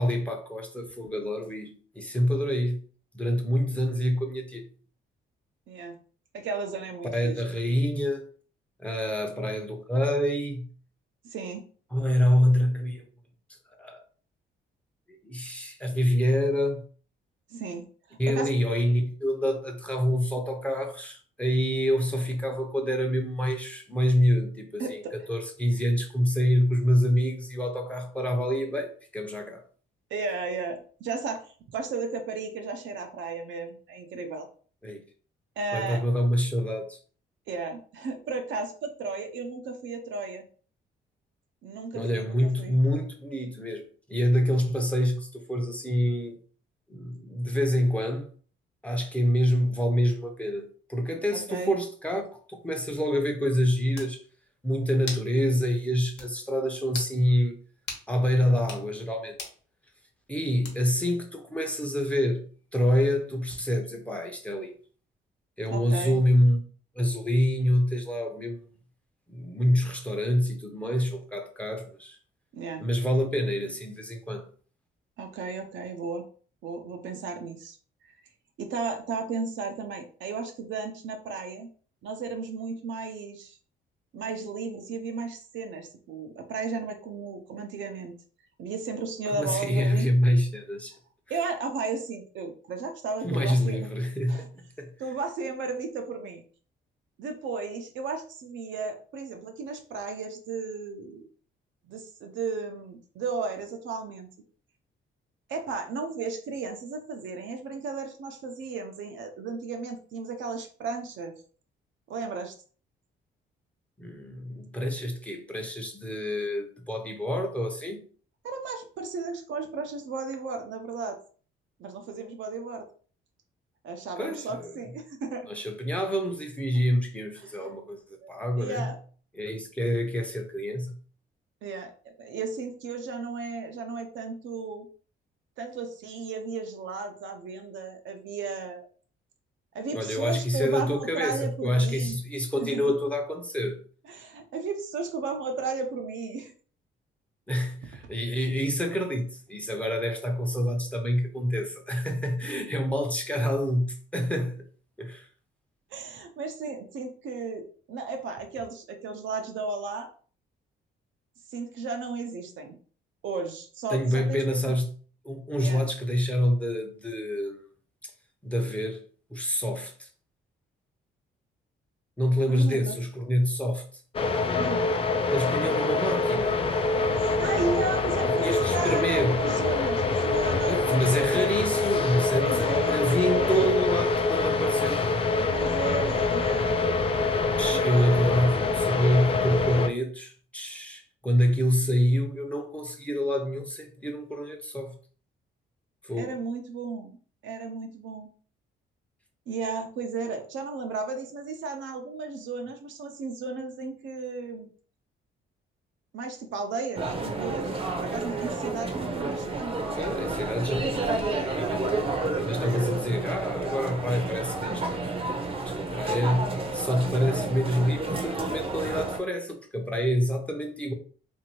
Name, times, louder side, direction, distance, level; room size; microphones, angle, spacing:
voice 1, 0.0-2.8 3.1-4.7 7.1-8.2 8.8-10.7 11.9-13.0 13.8-14.0 15.2-16.8 18.2-25.0 25.3-29.6 34.8-35.0 35.7-37.0 41.9-46.3 46.9-48.3 48.8-54.2 54.6-57.6 58.1-59.4 60.3-62.4 62.7-64.7 65.6-66.6 67.0-68.6 69.3-72.2 72.8-74.5 89.3-90.9 93.2-94.5 94.8-94.9 114.0-118.0 124.2-124.8 125.5-128.0 128.3-128.9 129.3-130.9 139.9-143.8 147.5-154.6 155.0-155.3 163.9-164.9 165.2-167.6 168.0-168.1 168.4-169.0 169.3-170.1 172.2-173.8 175.3-176.5 178.3-179.4 180.7-185.0 187.6-194.9 196.0-196.3 210.0-212.2 212.4-215.0 215.6-220.9, equal, 5° left, 0.7 m, -27 dB
voice 2, 6.3-7.4 11.3-11.6 17.5-17.8 18.1-18.5 24.8-25.1 30.1-31.4 31.7-34.5 35.6-36.0 37.5-40.5 41.6-42.8 51.3-51.7 65.7-66.2 72.5-72.8 75.2-76.2 76.6-77.8 78.0-78.1 78.6-81.7 82.0-83.6 84.1-88.1 88.6-90.1 91.3-93.8 94.3-94.5 95.0-96.4 97.2-101.2 101.9-104.3 105.5-111.3 112.1-112.5 118.4-121.2 121.8-122.9 123.8-125.5 127.4-127.5 128.2-128.3 128.6-129.0 131.6-134.9 135.6-138.9 139.7-142.2 142.6-142.8 144.1-146.5 155.9-160.1 161.5-162.8 163.2-164.7 165.6-165.9 172.5-173.0 174.6-174.8 177.1-181.5 182.4-183.7 185.5-186.8 187.7-188.3 196.2-197.2 197.4-198.3 199.5-204.7 206.1-209.8 212.6-212.9, right 4 dB, 75° right, 0.6 m, -34 dB
sound 1, 54.0-54.2 55.1-55.3 55.7-55.8 56.2-56.3 56.9-57.2 57.9-58.1 58.6-58.9 59.4-59.6 60.6-61.0, left 4 dB, 60° left, 1.0 m, -38 dB
sound 2, 174.1-189.9, left 3 dB, 30° left, 0.3 m, -25 dB
sound 3, 207.0-219.2, right 3 dB, 30° right, 0.7 m, -30 dB
2.7 x 2.6 x 3.0 m
cardioid pair, 90°, 20 cm